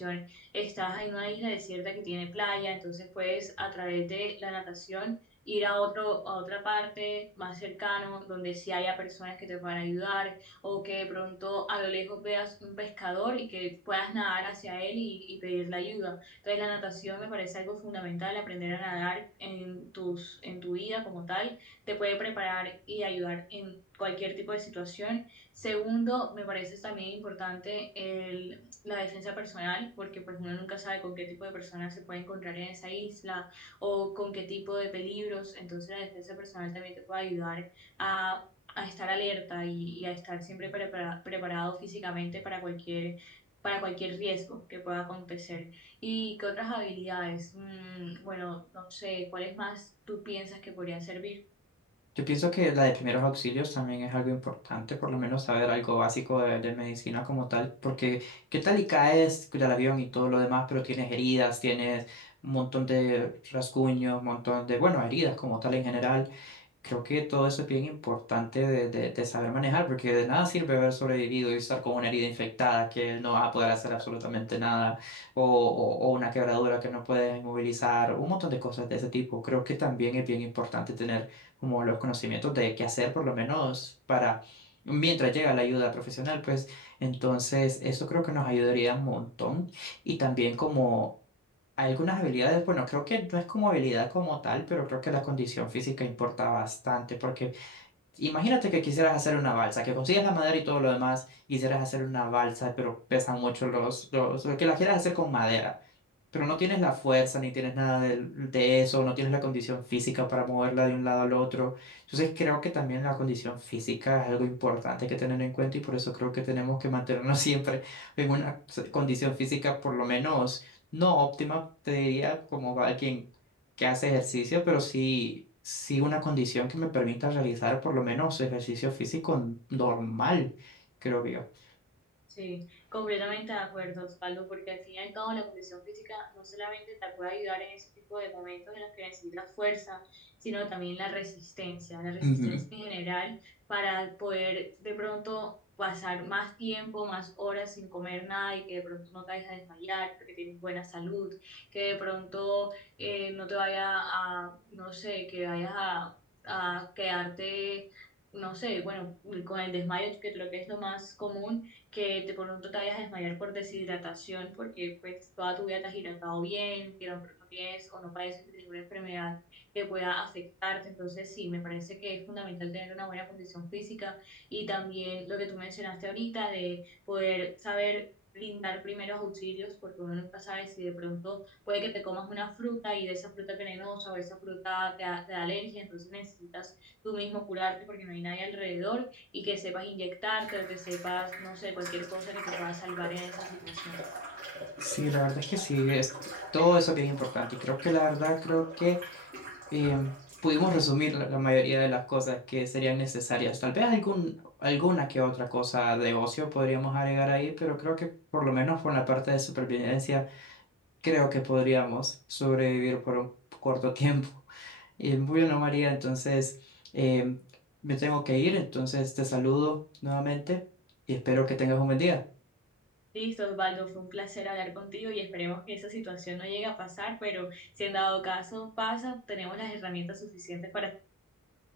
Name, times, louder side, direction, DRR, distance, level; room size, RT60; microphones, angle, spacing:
voice 1, 0.0-5.2 5.5-38.4 38.8-43.4 43.6-51.4 106.5-106.7 132.4-137.8 138.1-143.4 143.7-145.5 145.8-156.1 156.4-158.1 158.3-167.2 167.5-178.0 178.3-181.4 181.7-194.0 223.1-230.9, equal, 5° left, 0 dB, 0.9 m, -36 dB
voice 2, 52.2-91.1 91.8-97.9 98.2-101.2 101.5-105.7 106.3-123.2 123.8-125.4 125.6-130.7 131.0-131.4 142.2-142.6 194.8-196.1 196.5-199.3 199.7-200.1 200.4-204.3 204.6-208.1 208.3-210.6 211.0-213.3 213.6-216.5 216.9-217.4 217.8-220.6 221.1-222.2, left 1 dB, 45° left, 2 dB, 0.6 m, -28 dB
sound 1, 190.4-200.8, right 2 dB, 40° right, 1.3 m, -43 dB
3.8 x 2.8 x 3.3 m, 0.34 s
head